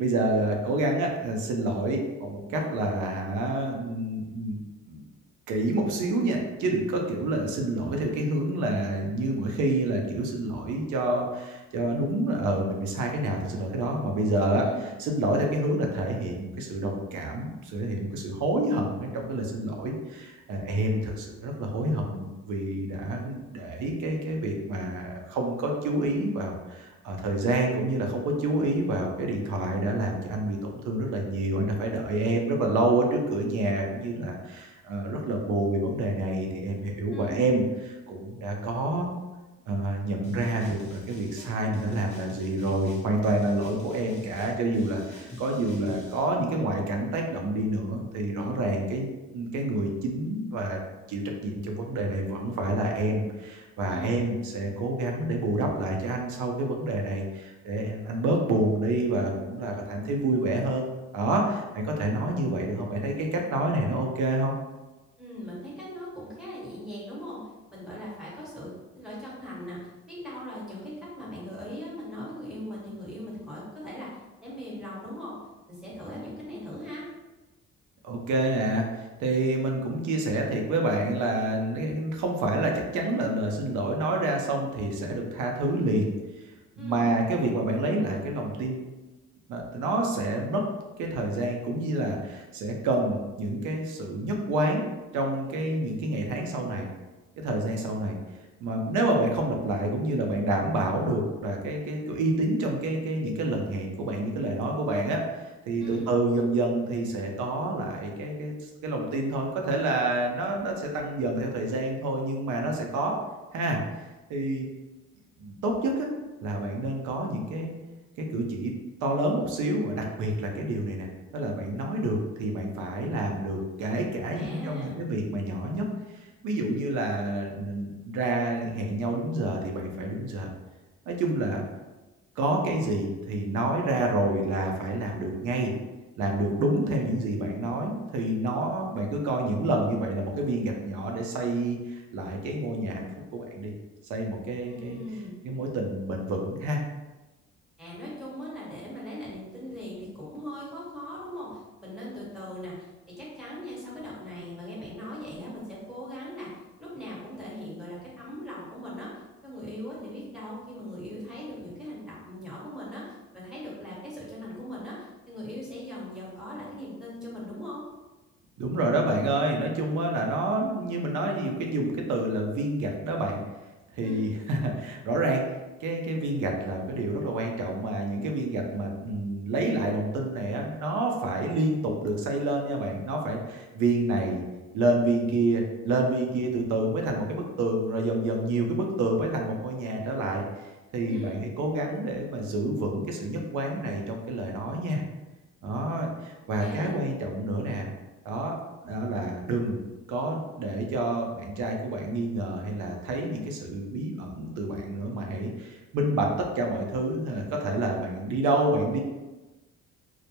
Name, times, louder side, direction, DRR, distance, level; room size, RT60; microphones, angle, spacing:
voice 1, 0.0-4.6 4.9-5.1 5.5-39.1 39.7-50.8 51.1-64.5 78.0-86.1 86.4-88.8 89.5-90.7 91.0-96.9 97.4-98.2 98.6-108.5 108.8-113.2 113.5-113.8 114.3-114.7 115.4-116.1 116.4-117.7 118.2-118.7 119.0-125.8 126.4-130.5 131.1-131.6 132.4-135.7 136.2-143.7 144.1-145.0 145.4-146.8 168.6-173.4 173.9-175.4 175.8-184.4 184.7-195.0 195.6-197.9 198.2-198.6 198.8-199.8 200.1-209.0, right 2 dB, 75° right, 2 dB, 0.5 m, -28 dB
voice 2, 37.1-37.4 53.9-54.3 65.2-67.4 67.7-75.4 75.7-77.1 86.8-87.1 105.8-106.1 124.3-125.0 144.6-145.4 147.8-167.8 174.0-174.3 191.0-191.4 196.6-197.0, equal, ahead, -7 dB, 1.1 m, -40 dB
sound 1, 40.2-46.2, left 1 dB, 25° left, 0.6 m, -45 dB
2.1 x 2.0 x 2.8 m, 1.1 s
cardioid pair, 90°, 30 cm